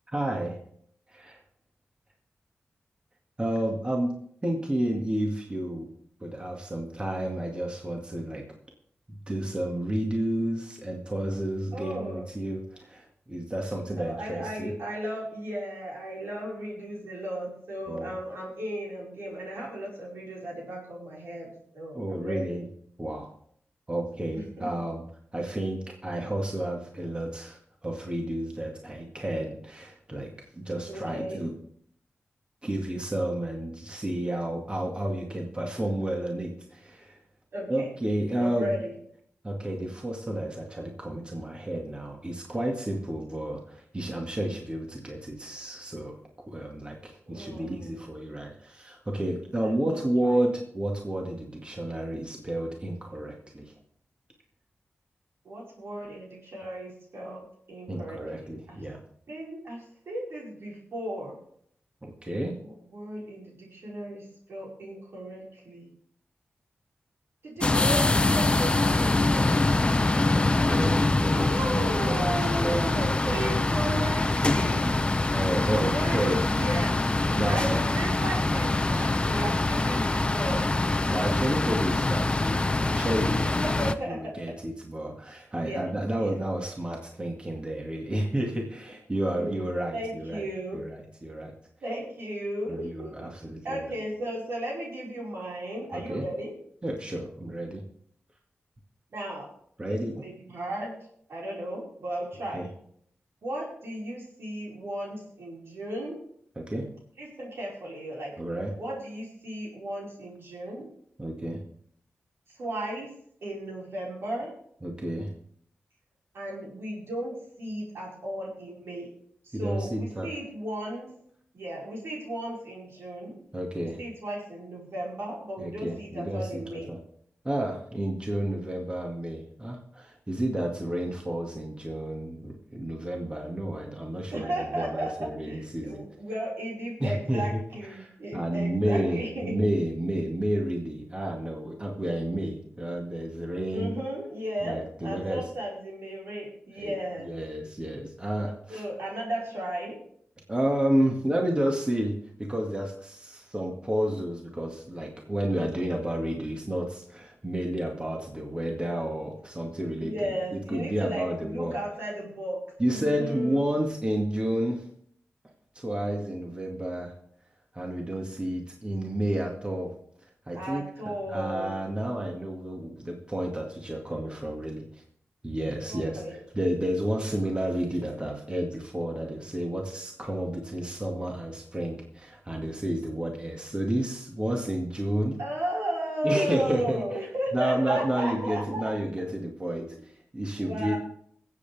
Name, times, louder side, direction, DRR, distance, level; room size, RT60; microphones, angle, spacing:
voice 1, 0.1-0.6 1.1-1.4 3.4-4.1 4.4-5.9 6.2-8.4 9.1-14.7 17.9-18.1 21.9-22.7 23.0-23.3 23.9-25.0 25.3-31.5 32.6-37.2 37.7-38.7 39.4-46.2 46.5-53.7 57.9-59.0 62.0-62.5 67.6-67.7 70.3-73.8 75.3-76.4 77.3-77.8 81.1-83.8 84.0-90.5 90.7-91.5 92.7-93.8 95.9-96.2 96.8-97.8 99.8-100.2 102.5-102.7 106.6-106.9 108.4-108.8 111.2-111.6 114.8-115.3 119.5-120.3 123.5-124.0 125.6-127.0 127.4-136.0 137.0-137.6 137.9-143.9 144.6-145.4 146.8-146.9 147.2-148.8 150.5-161.8 162.8-164.8 165.7-167.1 167.7-169.9 170.5-170.8 171.3-175.0 175.4-176.2 176.5-185.4 186.2-187.2 187.5-191.0, right 1 dB, 25° right, 0 dB, 2.1 m, -31 dB
voice 2, 11.7-12.3 14.0-21.5 21.7-22.4 24.3-24.7 30.9-31.4 37.5-37.9 38.4-38.9 47.3-48.0 49.6-50.4 55.4-57.4 57.7-58.8 59.3-61.4 62.6-65.9 67.4-70.1 71.4-75.1 75.7-77.0 77.5-80.7 83.6-84.3 85.6-85.9 86.2-86.3 89.3-89.5 89.9-90.8 91.8-93.3 93.6-96.5 99.1-99.5 99.9-101.0 101.3-102.7 103.4-106.2 107.2-108.3 108.8-110.9 112.5-113.1 113.4-114.5 116.3-119.1 119.4-121.1 121.5-123.4 123.8-127.0 134.3-139.5 143.7-147.3 148.7-150.0 160.0-162.6 162.9-163.6 170.5-171.8 175.8-176.4 185.4-188.9 189.7-190.0 190.6-191.0, right 1 dB, 75° right, -4 dB, 5.2 m, -35 dB
sound 1, 67.6-83.9, left 2 dB, 25° left, 0.7 m, -24 dB
24.0 x 8.0 x 3.5 m, 0.66 s
cardioid pair, 70°, 4 cm